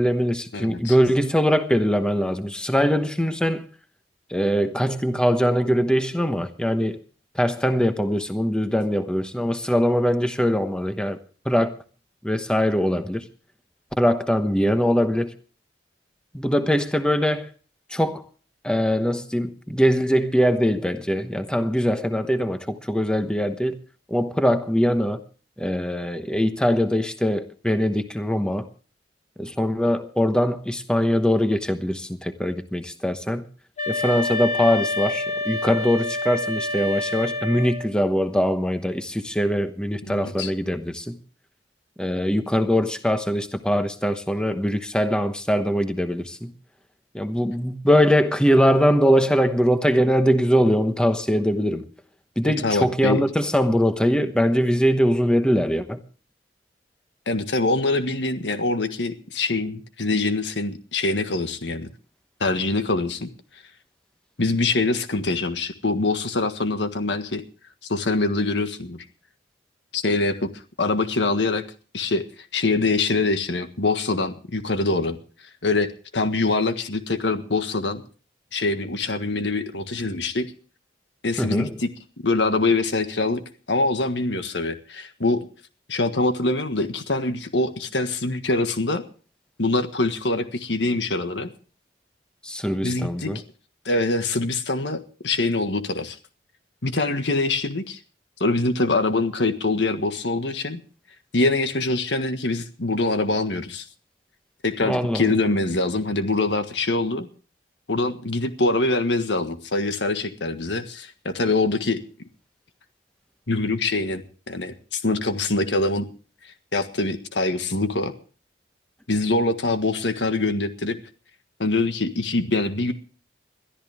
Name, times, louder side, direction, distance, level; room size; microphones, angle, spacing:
voice 1, 0.0-3.7 4.3-7.0 7.3-11.2 11.4-11.7 12.2-13.2 14.0-15.3 16.3-17.5 17.9-18.2 18.6-23.8 24.1-25.2 25.6-28.7 29.4-33.4 33.9-41.2 42.0-46.5 47.1-51.8 52.4-56.0 81.4-81.7 92.4-93.4 104.8-105.3, equal, 5° left, 1.0 m, -22 dB
voice 2, 0.5-0.9 40.1-40.5 52.4-53.2 57.3-61.9 62.4-63.3 64.4-67.4 67.9-69.0 69.9-70.5 70.8-71.7 71.9-72.2 72.5-75.2 75.6-78.0 78.5-80.5 81.2-81.9 82.2-83.4 83.7-85.4 85.9-89.0 89.6-91.5 92.8-93.3 93.8-96.2 96.8-98.0 98.4-100.8 101.3-103.9 104.6-107.3 107.9-112.0 113.5-116.1 116.7-118.1 119.1-121.0 121.6-122.9, left 2 dB, 85° left, 1.6 m, -24 dB
sound 1, 33.8-37.9, left 2 dB, 40° left, 3.0 m, -27 dB
22.0 x 13.5 x 3.6 m
head